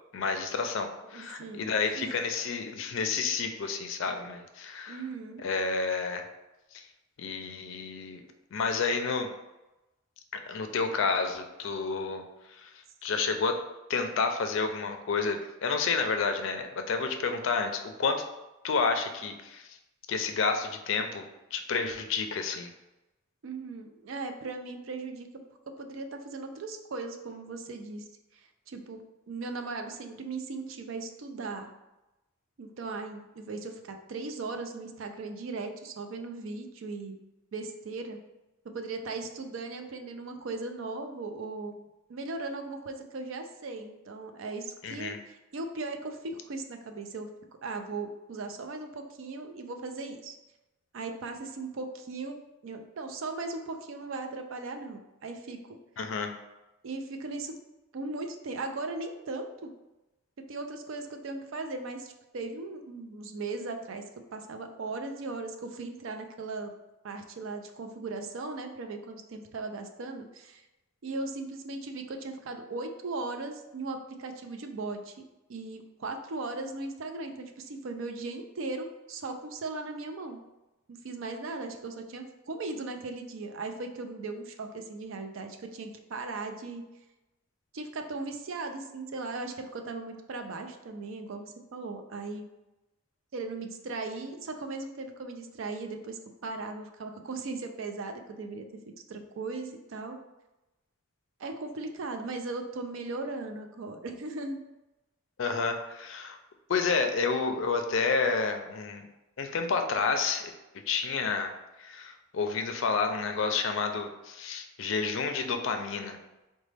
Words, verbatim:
mais distração. E Sim. daí fica nesse, nesse ciclo, assim, sabe? Mas, Uhum. é, e, mas aí no, no teu caso, tu, tu já chegou a tentar fazer alguma coisa? Eu não sei, na verdade, né? Até vou te perguntar antes, o quanto tu acha que, que esse gasto de tempo te prejudica, assim? Uhum. É, pra mim prejudica porque eu poderia estar fazendo outras coisas, como você disse. Tipo, meu namorado sempre me incentiva a estudar. Então, aí, em vez de eu ficar três horas no Instagram direto, só vendo vídeo e besteira, eu poderia estar estudando e aprendendo uma coisa nova ou melhorando alguma coisa que eu já sei. Então, é isso que. Uhum, E o pior é que eu fico com isso na cabeça. Eu fico, ah, vou usar só mais um pouquinho e vou fazer isso. Aí passa esse um pouquinho. eu, Não, só mais um pouquinho não vai atrapalhar, não. Aí fico. uhum, E fico nisso por muito tempo. Agora nem tanto. Eu tenho outras coisas que eu tenho que fazer, mas, tipo, teve um- uns meses atrás que eu passava horas e horas que eu fui entrar naquela parte lá de configuração, né, pra ver quanto tempo estava gastando, e eu simplesmente vi que eu tinha ficado oito horas em um aplicativo de bot e quatro horas no Instagram. Então, tipo assim, foi meu dia inteiro só com o celular na minha mão. Não fiz mais nada, acho que eu só tinha comido naquele dia. Aí foi que eu me deu um choque, assim, de realidade, que eu tinha que parar de de ficar tão viciado, assim, sei lá. Eu acho que é porque eu tava muito pra baixo também, igual você falou. Aí, querendo me distrair, só que ao mesmo tempo que eu me distraía, depois que eu parava, eu ficava com a consciência pesada, que eu deveria ter feito outra coisa e tal. É complicado, mas eu tô melhorando agora. aham. Pois é, eu, eu até um, um tempo atrás eu tinha ouvido falar num negócio chamado jejum de dopamina.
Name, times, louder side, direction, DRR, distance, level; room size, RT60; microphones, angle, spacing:
voice 1, 0.1-5.0 5.4-6.2 6.7-6.9 7.2-8.2 8.5-9.3 10.5-12.2 12.5-12.7 13.0-13.6 13.9-18.2 18.6-19.7 20.1-22.7 44.8-45.2 56.0-56.3 105.4-106.4 106.7-109.0 109.4-110.4 110.9-116.2, left 4 dB, 65° left, 6 dB, 0.4 m, -30 dB
voice 2, 1.1-2.1 4.9-5.4 23.4-25.3 25.8-28.0 28.3-31.7 32.6-37.2 37.5-38.2 38.6-41.8 42.1-45.2 45.5-47.3 47.6-50.4 50.9-55.8 56.8-57.5 57.9-59.7 60.5-64.0 64.3-66.7 67.0-70.6 71.0-75.2 75.5-80.4 80.9-86.8 87.7-92.4 93.3-98.7 99.1-100.2 101.4-104.6, right 3 dB, 70° right, 5 dB, 0.4 m, -38 dB
4.0 x 2.2 x 3.2 m, 0.99 s
head